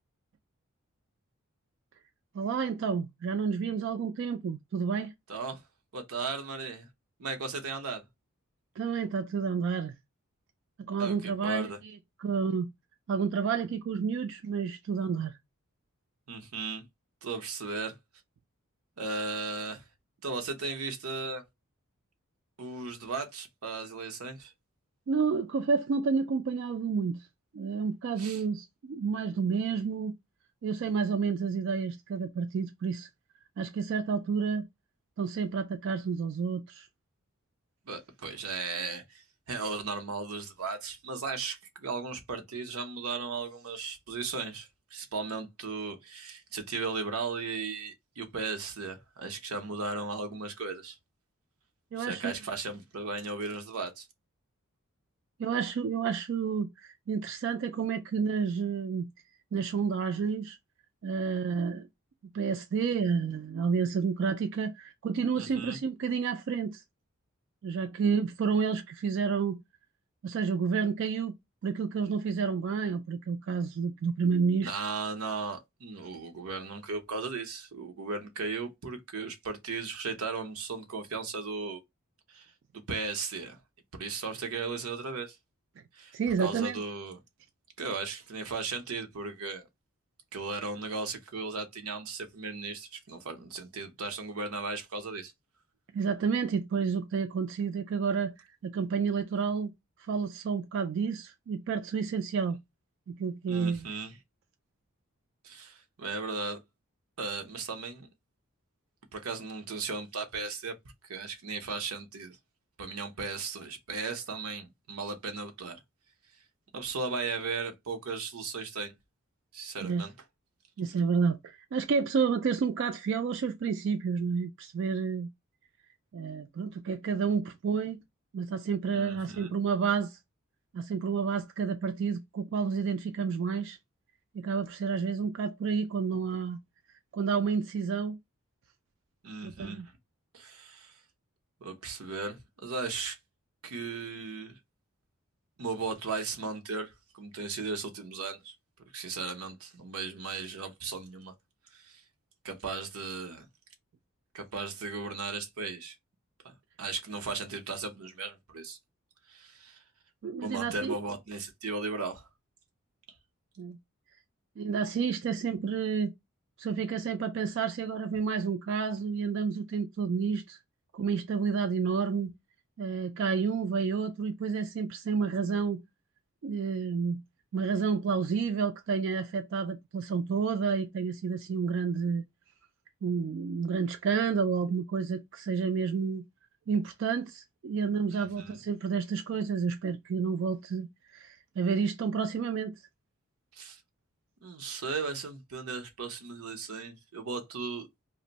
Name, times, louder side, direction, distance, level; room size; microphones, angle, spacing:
voice 1, 2.3-5.1 8.8-9.9 10.9-11.7 12.2-12.7 13.1-15.4 25.1-27.3 27.5-30.1 30.6-33.1 33.6-34.7 35.2-36.9 51.9-52.3 55.4-59.1 59.5-60.6 61.0-61.9 62.3-66.8 67.6-69.6 70.2-71.3 71.6-74.7 86.1-86.8 95.9-98.3 98.6-99.7 100.0-102.6 103.1-103.9 119.8-120.0 120.8-125.3 126.1-128.0 128.3-130.2 130.7-133.8 134.3-136.6 137.1-138.2 139.4-139.9 160.2-161.0 163.6-163.8 164.6-166.1 166.6-170.6 170.9-172.3 172.8-175.8 176.4-177.2 177.5-182.2 183.0-186.2 186.7-190.9 191.1-192.7, right 6 dB, 55° right, 0.3 m, -30 dB
voice 2, 5.3-5.6 5.9-6.9 7.2-8.1 11.0-11.8 16.3-16.8 17.2-17.9 19.0-19.8 20.2-21.4 22.6-24.5 28.2-28.4 37.9-51.0 52.0-54.1 65.4-65.8 74.6-81.8 82.3-82.5 82.7-83.6 83.9-85.4 85.9-87.2 87.8-89.7 90.3-95.3 103.5-104.2 105.4-106.6 107.2-108.1 109.1-110.7 111.0-112.4 112.8-115.8 116.7-118.9 119.5-120.1 128.9-129.5 139.2-139.8 140.3-141.0 141.6-143.2 143.6-144.5 145.6-148.5 148.9-151.3 151.7-152.0 152.4-153.5 154.3-155.9 156.4-158.8 159.3-159.8 160.4-162.3 188.1-188.6 193.5-193.8 194.4-197.9, right 4 dB, 85° right, 0.7 m, -36 dB
2.6 x 2.0 x 3.9 m
head